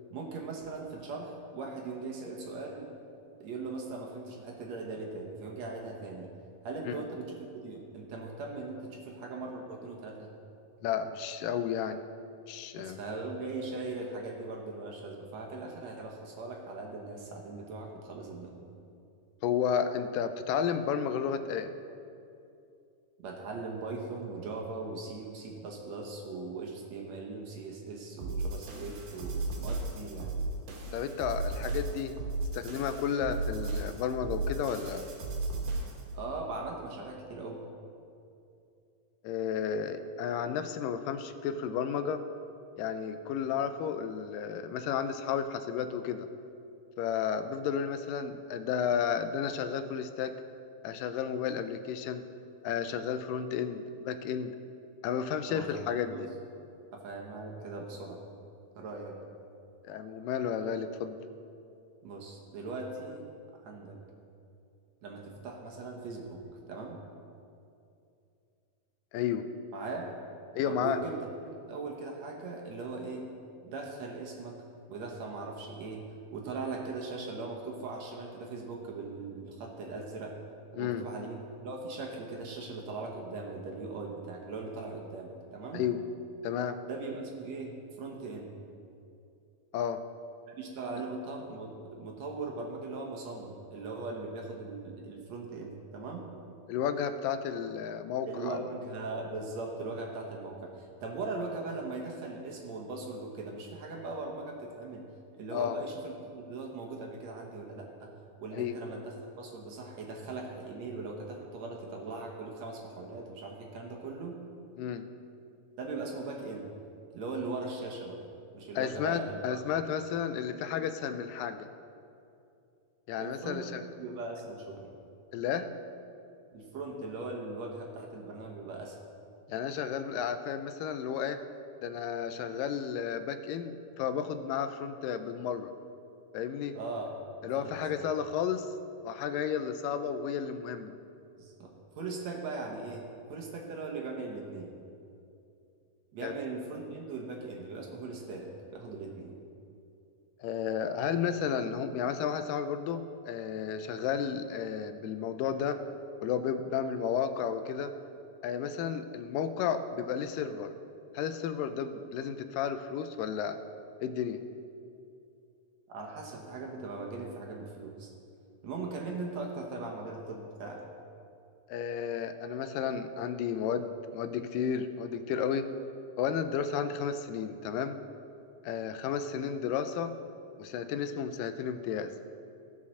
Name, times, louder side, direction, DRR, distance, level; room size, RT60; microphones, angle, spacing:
voice 1, 0.1-2.9 3.4-6.3 6.6-10.3 12.7-18.5 23.2-30.3 36.1-37.7 55.5-56.2 56.9-58.2 58.8-59.2 62.0-63.2 63.6-64.0 65.0-66.4 66.7-67.0 69.7-70.1 70.7-71.2 71.6-73.3 73.6-74.6 74.9-80.4 80.7-85.9 86.9-88.6 90.5-96.3 98.3-105.0 105.4-108.1 108.4-114.4 115.8-116.7 117.1-118.2 118.5-119.6 123.2-124.9 126.5-129.0 136.7-137.1 137.4-138.0 141.4-144.7 146.1-149.3 165.9-168.1 168.6-170.8, right 3 dB, 65° right, 0 dB, 2.0 m, -40 dB
voice 2, 10.8-12.0 12.5-13.0 19.4-21.7 30.9-32.2 32.5-35.1 39.2-42.2 42.8-46.3 47.0-50.3 50.8-52.2 52.6-54.5 55.0-56.3 59.9-61.2 69.1-69.5 70.5-71.0 80.8-81.0 85.7-86.0 86.4-86.8 89.7-90.0 96.7-98.7 105.5-105.8 108.5-108.7 114.8-115.0 118.8-121.7 123.1-123.8 125.3-125.7 129.5-131.4 131.8-135.7 136.3-136.8 137.4-138.7 139.0-140.9 146.2-146.3 150.4-155.8 156.2-157.9 158.4-160.7 161.1-163.6 164.0-164.4 171.7-175.7 176.2-178.0 178.6-180.1 180.6-182.1, left 8 dB, 90° left, 10 dB, 2.2 m, -32 dB
sound 1, 28.2-36.1, right 2 dB, 80° right, 3.2 m, -35 dB
16.5 x 5.6 x 6.3 m, 2.6 s
omnidirectional pair, 3.9 m